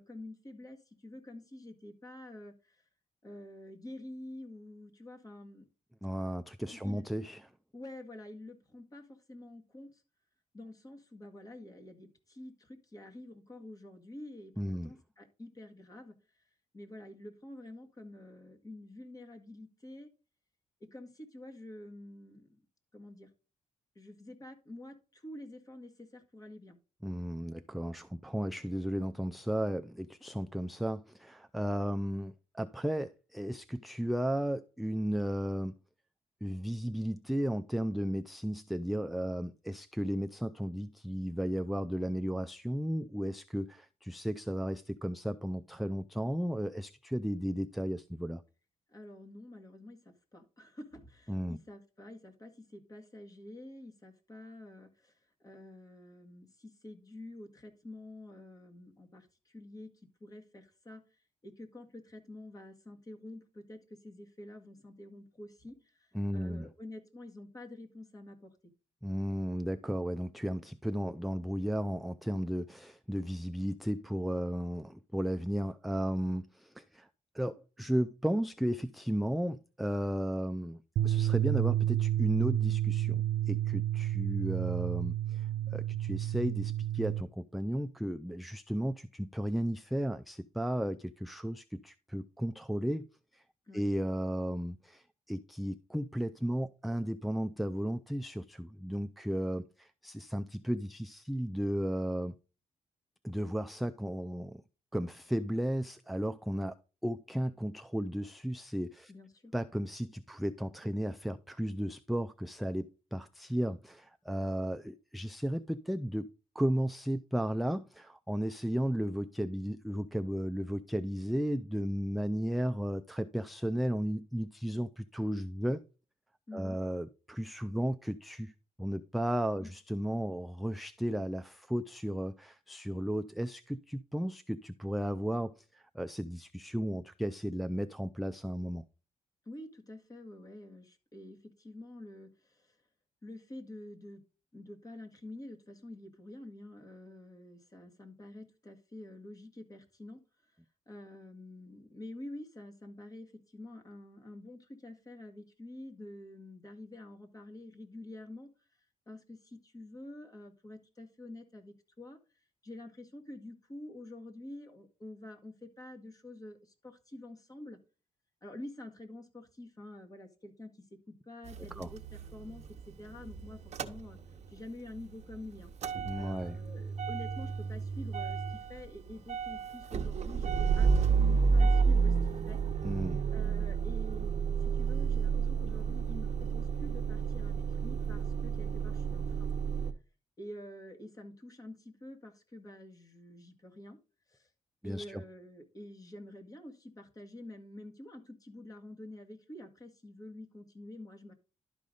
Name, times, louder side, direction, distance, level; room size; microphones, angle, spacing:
voice 1, 0.0-2.9 3.2-5.7 6.7-7.1 7.7-10.0 10.5-16.5 16.7-20.1 20.8-22.7 22.9-23.3 24.0-26.8 48.9-68.6 93.7-93.9 109.1-109.5 126.5-126.8 129.6-129.7 139.5-142.8 143.2-144.2 144.5-150.5 150.9-158.5 159.1-162.2 162.6-167.8 168.4-175.7 176.2-189.5 190.4-194.0 194.3-194.5 194.8-201.3, left 1 dB, 25° left, 1.9 m, -48 dB
voice 2, 6.0-7.4 14.6-14.9 27.0-35.7 36.4-48.4 51.3-51.6 66.1-66.6 69.0-77.1 77.3-93.1 93.3-93.4 93.7-102.3 103.2-104.6 104.9-106.8 107.0-109.1 109.5-125.8 126.5-138.9 171.7-171.9 176.0-176.6 182.8-183.2 194.8-195.2, equal, ahead, 0.4 m, -34 dB
sound 1, 81.0-87.2, right 12 dB, 85° right, 0.5 m, -30 dB
Motor vehicle (road) / Engine starting / Idling, 171.4-174.6 174.9-189.9, right 5 dB, 55° right, 0.9 m, -31 dB
12.0 x 5.1 x 3.8 m
cardioid pair, 115°, 14 cm